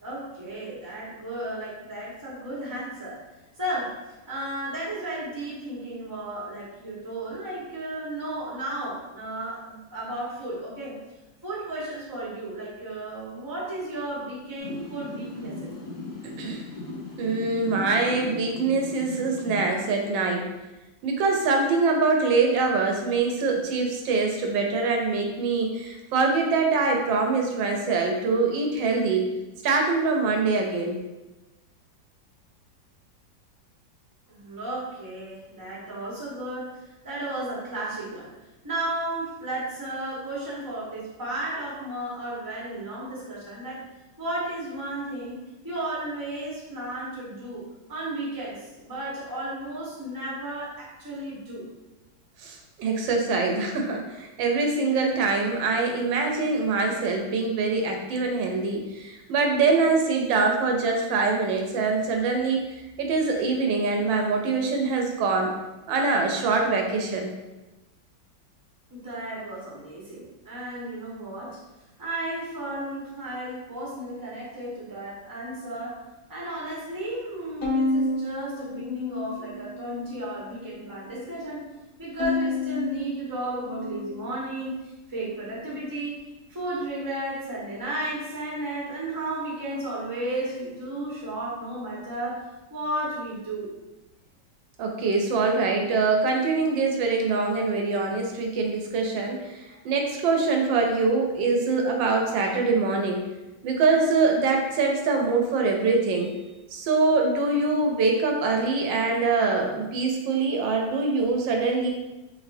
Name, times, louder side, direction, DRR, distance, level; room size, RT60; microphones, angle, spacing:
voice 1, 0.0-3.2 3.6-3.9 4.3-11.0 11.4-15.7 34.3-38.3 38.6-43.8 44.2-45.4 45.6-47.6 47.9-51.7 68.9-71.6 72.0-76.0 76.3-81.6 82.0-86.2 86.5-92.4 92.7-93.7, right 1 dB, 15° right, -6 dB, 1.0 m, -33 dB
sound 1, 14.6-19.6, left 2 dB, 75° left, 2.0 m, -37 dB
voice 2, 17.2-20.5 21.0-29.3 29.6-31.0 52.4-62.6 63.0-65.5 65.9-67.3 94.8-103.2 103.6-106.3 106.7-111.9, right 4 dB, 80° right, 2 dB, 1.3 m, -24 dB
Bowed string instrument, 77.6-80.0 80.4-81.2 82.2-84.7, left 3 dB, 55° left, 1.4 m, -31 dB
4.0 x 3.9 x 2.6 m, 1.0 s
omnidirectional pair, 2.0 m